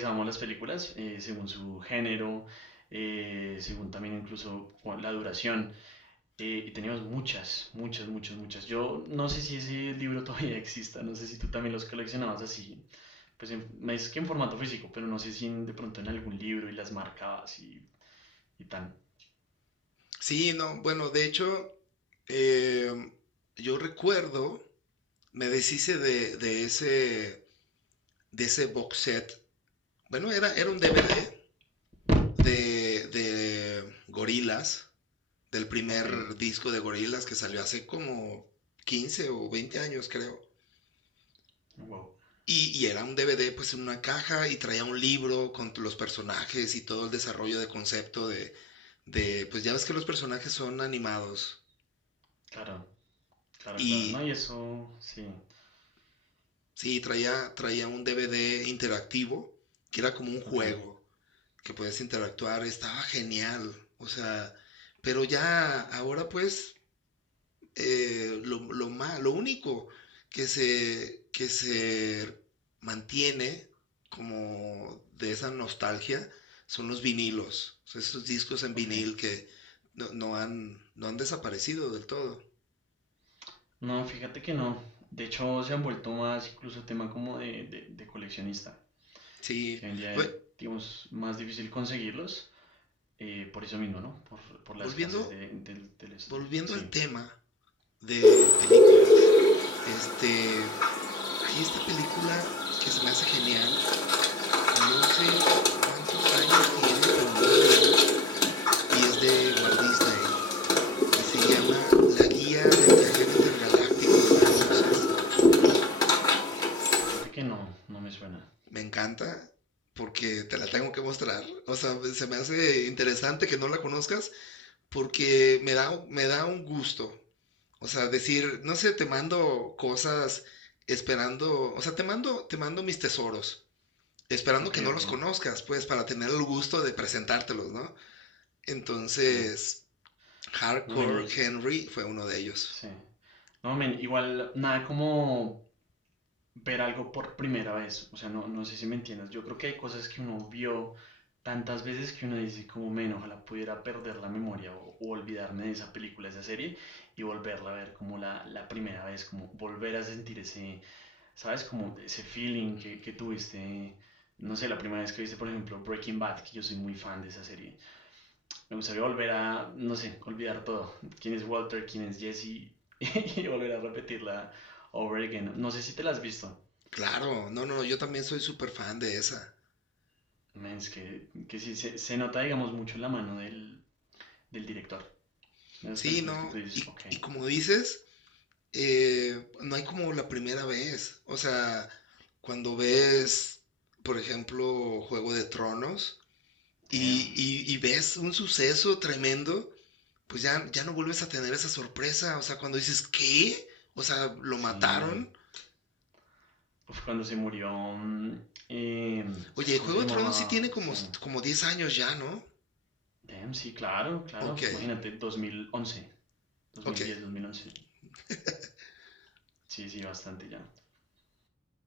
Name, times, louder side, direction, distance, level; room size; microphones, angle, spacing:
voice 1, 0.0-6.1 6.4-18.4 18.7-18.9 32.1-32.5 36.0-36.2 41.8-42.1 52.5-52.8 53.6-55.8 60.6-60.7 78.8-79.0 83.4-83.5 83.8-88.8 89.1-89.5 89.8-90.3 90.6-92.8 93.2-96.9 116.6-118.5 134.7-135.1 139.2-139.4 140.2-140.5 140.9-141.3 142.7-145.5 146.6-168.3 168.7-172.7 173.0-176.5 180.5-183.8 184.2-185.1 185.8-187.2 196.9-197.3 204.6-205.2 206.9-208.4 208.7-211.1 213.2-216.1 216.7-217.7 219.7-220.7, equal, 35° right, 1.7 m, -36 dB
voice 2, 20.2-21.6 22.3-23.1 23.6-24.6 25.3-27.4 28.3-29.2 30.1-31.0 32.5-34.8 35.5-38.4 38.9-40.4 42.5-51.6 53.8-54.2 56.8-59.4 59.9-60.9 61.6-66.7 67.8-72.3 72.8-73.6 74.1-82.4 89.4-90.3 94.8-95.3 96.3-97.4 98.0-100.7 101.4-102.5 102.8-103.8 104.7-105.5 105.8-108.0 108.9-110.4 111.2-115.1 118.7-119.5 120.0-127.2 127.8-133.6 134.3-138.3 138.7-139.7 140.5-142.8 176.9-179.5 185.7-186.9 187.1-188.0 188.7-192.0 192.4-193.6 194.0-196.1 196.9-199.6 200.3-205.3 205.5-205.7 209.6-212.4 214.4-214.9 216.8-217.2 218.1-219.2, left 5 dB, 70° left, 0.5 m, -31 dB
Garden Ambience, 98.2-117.2, left 2 dB, 20° left, 1.1 m, -23 dB
10.0 x 5.9 x 2.2 m
head